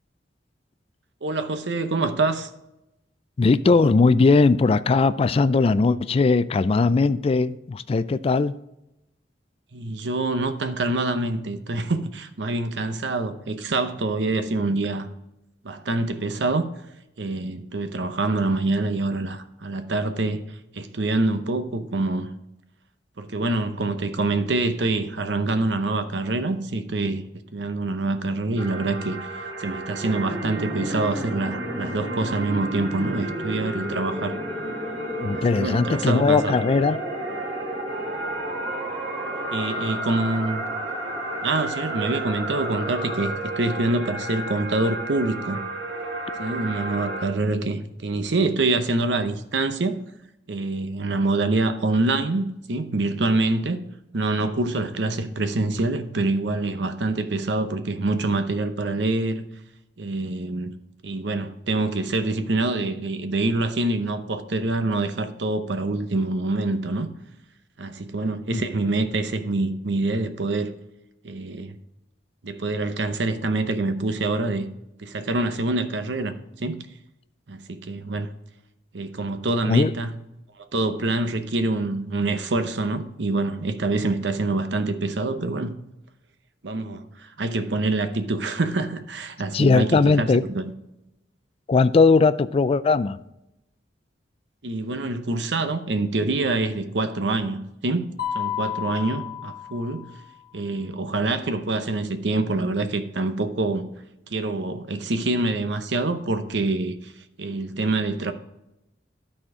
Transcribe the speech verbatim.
Hola José, ¿cómo estás? Víctor, muy bien, por acá pasando la noche calmadamente. ¿Usted qué tal? Y yo no tan calmadamente, estoy más bien cansado, exhausto. Hoy ha sido un día bastante pesado. Eh, estuve trabajando a la mañana y ahora a la, a la tarde estudiando un poco, como, porque bueno, como te comenté, estoy arrancando una nueva carrera, sí, estoy estudiando una nueva carrera y la verdad que se me está haciendo bastante pesado hacer la- las dos cosas al mismo tiempo, ¿no? Estudiar y trabajar. Interesante, qué Cansado, nueva cansado. carrera. Y, y como, ah, cierto, me había comentado contarte que estoy estudiando para ser contador público, ¿sí? Una nueva carrera que, que inicié, estoy haciéndola a distancia, eh, en la modalidad online, ¿sí? Virtualmente. No, no curso las clases presenciales, pero igual es bastante pesado porque es mucho material para leer. eh, y bueno, tengo que ser disciplinado de, de- de irlo haciendo y no postergar, no dejar todo para último momento, ¿no? Así que bueno, esa es mi meta, esa es mi, mi idea de poder, eh, de poder alcanzar esta meta que me puse ahora de, de sacar una segunda carrera, ¿sí? Así que bueno, eh, como toda Muy, meta, como todo plan requiere un, un esfuerzo, ¿no? Y bueno, esta vez se me está haciendo bastante pesado, pero bueno, vamos, hay que poner la actitud, así no hay que quejarse. ciertamente, Porque ¿cuánto dura tu programa? Y bueno, el cursado en teoría es de cuatro años, ¿sí? Son cuatro años a full. Eh, ojalá que lo pueda hacer en ese tiempo. La verdad que tampoco quiero exigirme demasiado porque el tema del trabajo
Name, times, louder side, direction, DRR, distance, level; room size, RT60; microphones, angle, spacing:
voice 1, 1.2-2.5 9.7-15.1 15.6-16.7 17.2-20.4 20.7-22.3 23.2-27.2 27.5-29.2 29.6-34.4 35.3-36.5 39.5-40.6 41.4-45.6 46.4-50.0 50.5-53.8 54.1-59.5 60.0-60.7 61.0-67.1 67.8-70.7 71.2-71.8 72.4-74.7 75.0-76.8 77.5-78.3 78.9-80.1 80.6-85.7 86.6-90.7 94.6-100.1 100.5-103.8 104.3-107.1 107.4-108.3, right 2 dB, 70° right, 9 dB, 0.8 m, -25 dB
voice 2, 3.4-8.5 35.2-37.0 68.5-68.6 79.7-79.9 89.5-90.4 91.7-93.2, left 4 dB, 35° left, 15 dB, 0.3 m, -19 dB
soundscape from layered piano degraded, 28.6-47.2, right 2 dB, 90° right, 1.8 m, -34 dB
sound 1, 30.0-43.3, right 1 dB, 30° right, 2.3 m, -33 dB
Mallet percussion, 98.2-100.3, left 10 dB, 60° left, 1.2 m, -31 dB
12.0 x 4.3 x 4.9 m, 0.88 s
head